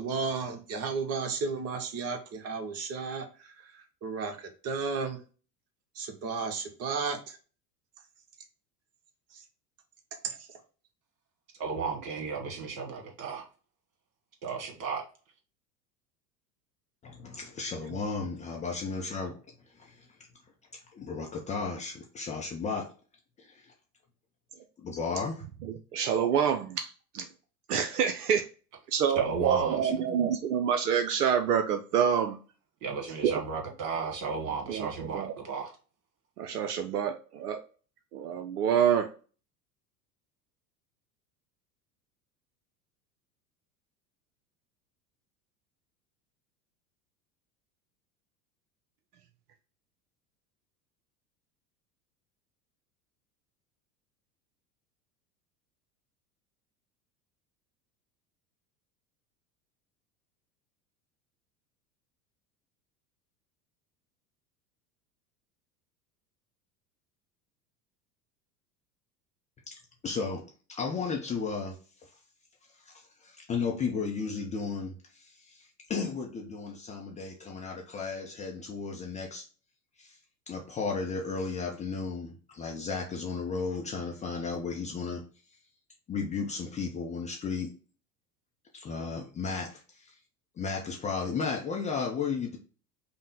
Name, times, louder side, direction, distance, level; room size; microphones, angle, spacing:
voice 1, 0.0-3.3 4.0-5.2 6.0-7.4 10.2-10.3, right 4 dB, 30° right, 0.9 m, -33 dB
voice 2, 11.6-13.5 14.4-15.0 29.1-29.9 32.8-35.7, right 5 dB, 55° right, 1.5 m, -34 dB
voice 3, 17.0-19.4 19.8-20.1 20.9-22.9 23.4-23.5 24.8-25.4 69.7-69.8 70.0-70.4 70.8-71.8 72.9-73.0 73.2-79.4 80.0-80.2 80.5-85.2 86.1-87.7 88.7-90.1 90.6-92.6, left 5 dB, 15° left, 0.5 m, -34 dB
voice 4, 25.6-27.3 27.7-28.4 28.9-32.4 33.2-33.4 34.7-35.4 36.4-37.6 38.1-39.1, right 8 dB, 70° right, 0.6 m, -27 dB
5.3 x 2.1 x 3.6 m
figure-of-eight pair, 75°, 49 cm